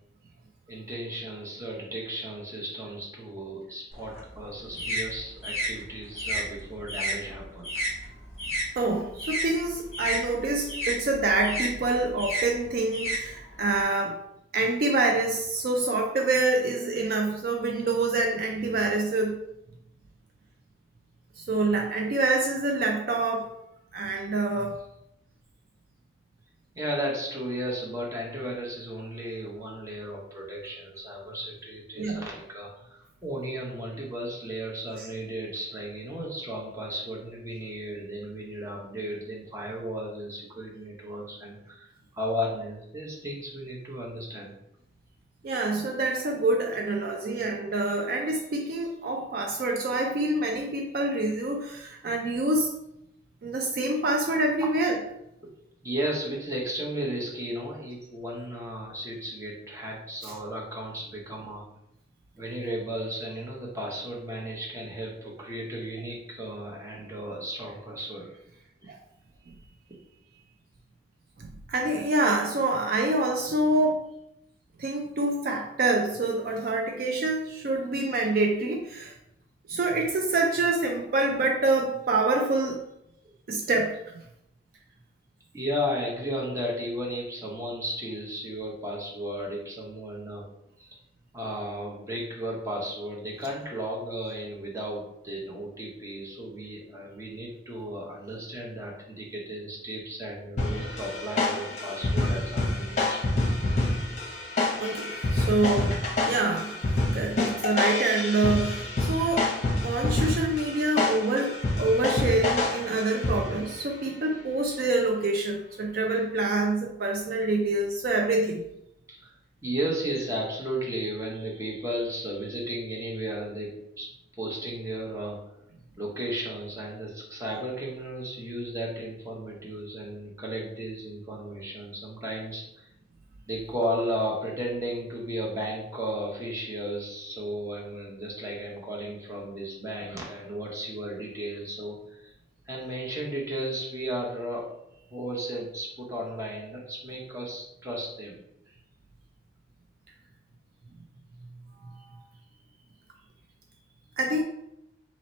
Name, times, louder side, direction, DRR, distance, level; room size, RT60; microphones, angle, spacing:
voice 1, 0.7-7.7 26.7-44.5 47.4-47.5 55.8-61.6 62.3-68.3 68.8-68.9 83.2-83.3 85.5-90.5 90.8-90.9 91.3-103.6 119.1-119.3 119.6-124.1 124.4-125.5 126.0-132.9 133.5-142.3 142.7-144.7 145.1-148.4 148.7-148.8, equal, 15° right, -3 dB, 0.8 m, -34 dB
sound 1, 3.9-8.7 9.0-13.8, right 1 dB, 35° right, 1.4 m, -32 dB
voice 2, 8.8-14.2 14.5-19.4 21.4-23.5 23.9-24.8 32.0-32.2 35.0-35.1 45.4-52.8 53.4-55.0 71.4-74.0 74.8-79.1 79.7-82.8 83.5-84.0 104.8-106.0 106.3-106.8 107.1-109.5 109.8-118.6 151.8-151.9 154.2-154.4, right 2 dB, 55° right, 2 dB, 0.4 m, -26 dB
sound 2, 100.6-113.7, left 2 dB, 40° left, 0.8 m, -27 dB
3.0 x 2.8 x 4.2 m, 0.81 s
head